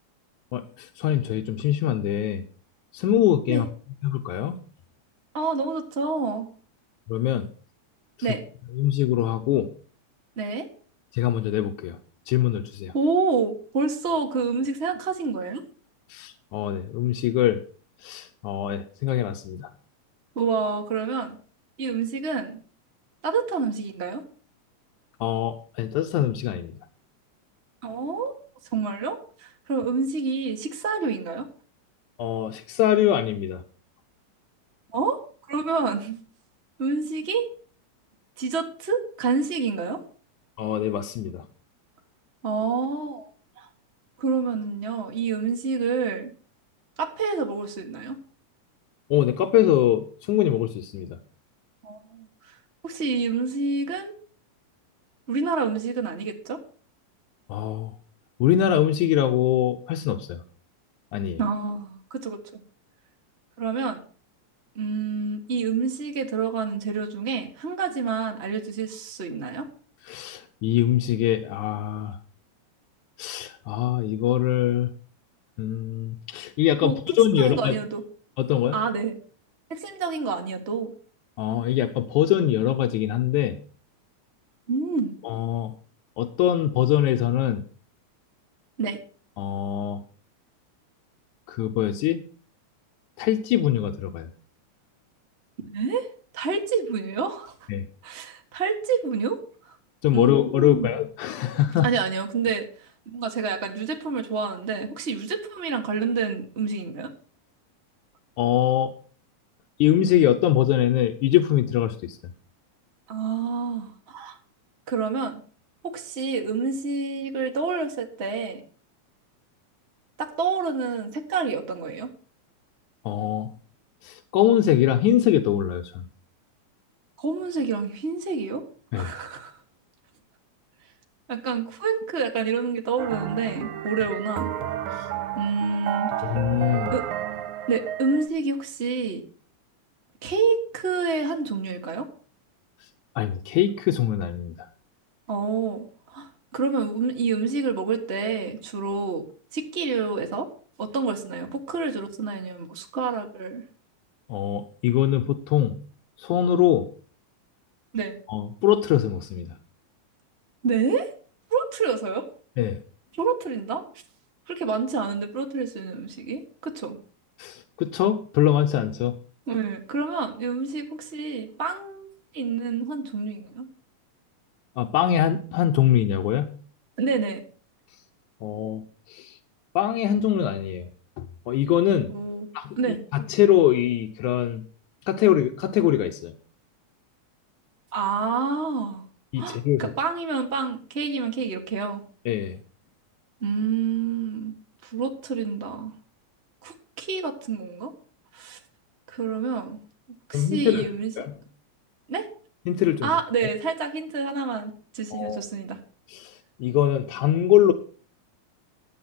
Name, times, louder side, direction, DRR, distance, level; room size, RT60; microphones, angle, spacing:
voice 1, 0.5-2.5 2.9-3.7 4.0-4.6 7.1-7.5 8.2-8.4 8.7-9.7 11.1-12.0 12.3-12.9 16.1-17.6 18.0-19.7 25.2-26.7 32.2-33.6 40.6-41.5 49.1-51.2 57.5-57.9 58.4-60.4 61.1-61.4 70.0-72.2 73.2-74.9 75.6-77.8 78.4-78.8 81.4-83.6 85.2-85.7 86.2-87.6 89.4-90.0 91.5-92.2 93.2-94.3 97.7-97.9 100.0-102.0 108.4-108.9 109.8-112.2 123.1-123.5 124.0-126.1 128.9-129.1 134.9-135.1 136.2-136.9 143.2-144.7 154.3-155.8 156.2-156.9 158.3-159.6 162.6-162.8 167.4-169.2 174.8-176.5 178.4-179.4 179.8-180.9 181.2-182.1 182.5-184.6 185.1-186.3 189.3-189.9 192.3-192.6 200.3-200.9 201.2-201.4 202.7-203.1 205.1-205.4 206.1-207.7, left 12 dB, 85° left, 4 dB, 2.2 m, -23 dB
voice 2, 5.3-6.5 8.2-8.4 10.4-10.7 12.9-15.6 20.3-21.4 21.8-22.6 23.2-24.2 27.8-28.3 28.7-31.4 34.9-35.2 35.5-36.2 36.8-37.5 38.4-40.0 42.4-43.3 43.6-43.7 44.2-46.3 47.0-48.2 51.8-52.3 52.8-54.1 55.3-56.6 61.4-62.6 63.6-64.0 64.7-69.7 76.8-77.0 77.4-78.0 78.7-79.1 79.7-80.9 84.7-85.1 88.8-89.0 95.6-96.1 96.3-97.7 98.0-99.4 99.6-99.8 100.1-100.9 101.8-102.6 103.1-107.1 113.1-114.4 114.9-115.4 115.8-118.6 120.2-122.1 127.2-128.6 128.9-129.5 131.3-134.5 135.4-136.1 136.9-137.0 137.7-139.2 140.2-142.1 145.3-149.2 149.5-150.5 150.8-153.6 157.9-158.2 160.6-161.1 161.5-162.2 163.2-163.9 164.5-167.0 169.5-172.1 172.3-173.7 177.0-177.4 182.1-182.5 182.8-183.0 187.9-189.0 189.4-192.0 193.4-194.6 194.8-195.9 196.6-197.9 198.3-198.6 199.1-199.8 200.3-201.1 202.1-202.3 203.0-205.8, right 5 dB, 30° right, 3 dB, 1.2 m, -28 dB
sound 1, 133.0-138.3, right 12 dB, 85° right, 2.2 m, -31 dB
11.0 x 8.8 x 5.9 m, 0.41 s
omnidirectional pair, 3.4 m